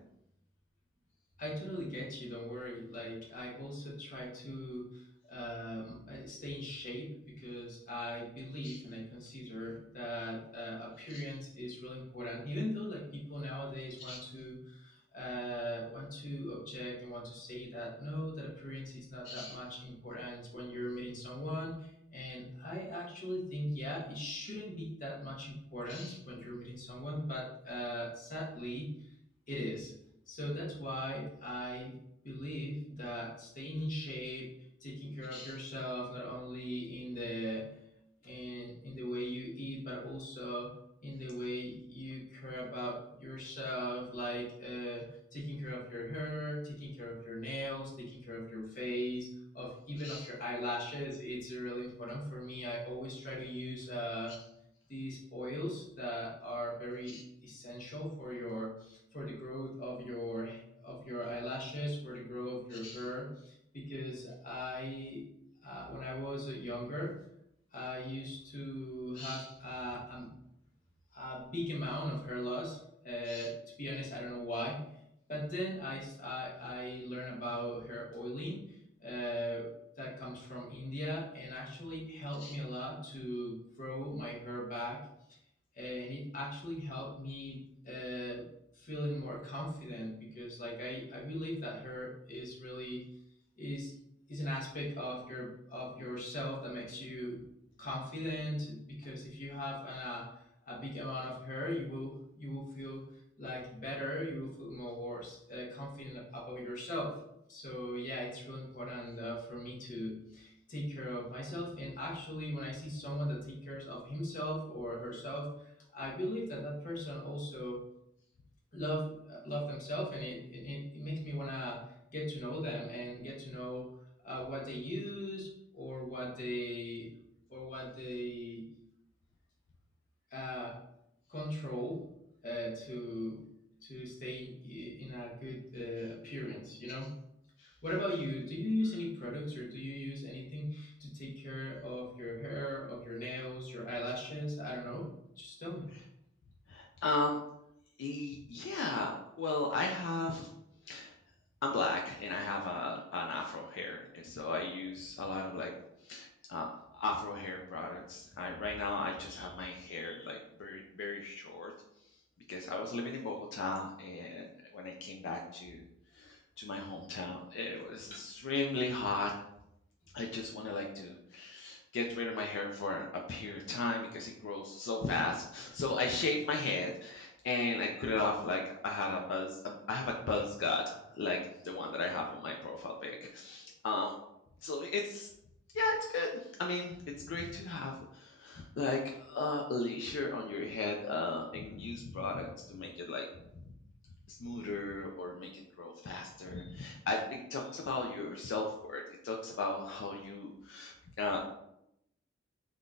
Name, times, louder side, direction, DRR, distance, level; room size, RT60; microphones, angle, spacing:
voice 1, 1.4-29.1 29.5-29.9 30.3-31.9 32.2-34.5 34.8-37.7 38.2-40.7 41.0-54.4 54.9-65.3 65.6-67.1 67.7-70.3 71.1-72.8 73.0-74.8 75.3-79.7 80.0-85.0 85.7-88.5 88.7-93.1 93.6-93.9 94.3-97.4 97.8-100.3 100.7-103.0 103.4-107.2 107.5-117.8 118.7-121.8 122.1-123.9 124.2-127.1 127.5-128.6 130.3-130.8 131.3-132.0 132.4-133.4 133.8-137.1 137.6-145.1 145.4-145.9 159.1-160.3 168.1-168.2, equal, 45° left, -3 dB, 0.9 m, -40 dB
voice 2, 19.2-19.6 25.9-26.2 35.3-35.5 50.0-50.3 57.1-57.2 62.8-63.0 69.2-69.5 73.3-73.5 82.4-82.5 137.6-137.7 146.7-147.4 148.0-150.5 150.9-151.1 151.6-155.7 156.0-156.7 156.9-161.7 162.5-165.8 166.1-169.3 170.1-184.1 184.6-185.3 185.7-193.3 194.3-201.4, left 3 dB, 75° left, 2 dB, 0.3 m, -36 dB
3.6 x 2.5 x 2.3 m, 0.77 s
head